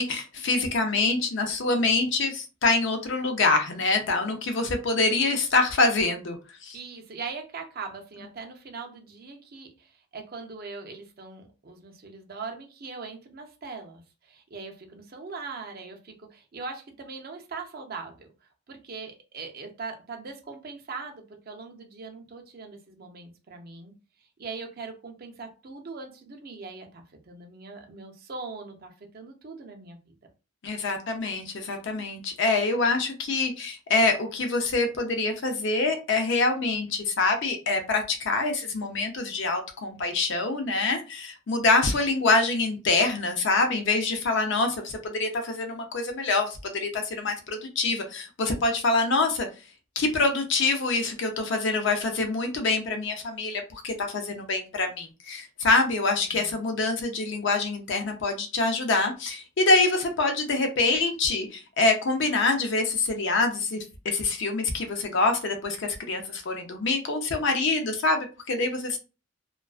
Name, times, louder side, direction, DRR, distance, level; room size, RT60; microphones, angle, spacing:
voice 1, 0.0-6.4 6.6-6.8 30.6-49.5 50.0-69.0, left 3 dB, 60° left, 5 dB, 0.5 m, -25 dB
voice 2, 6.7-18.3 18.7-23.9 24.4-30.1 56.2-56.5, right 4 dB, 45° right, 3 dB, 0.5 m, -41 dB
2.3 x 2.3 x 2.3 m, 0.32 s
head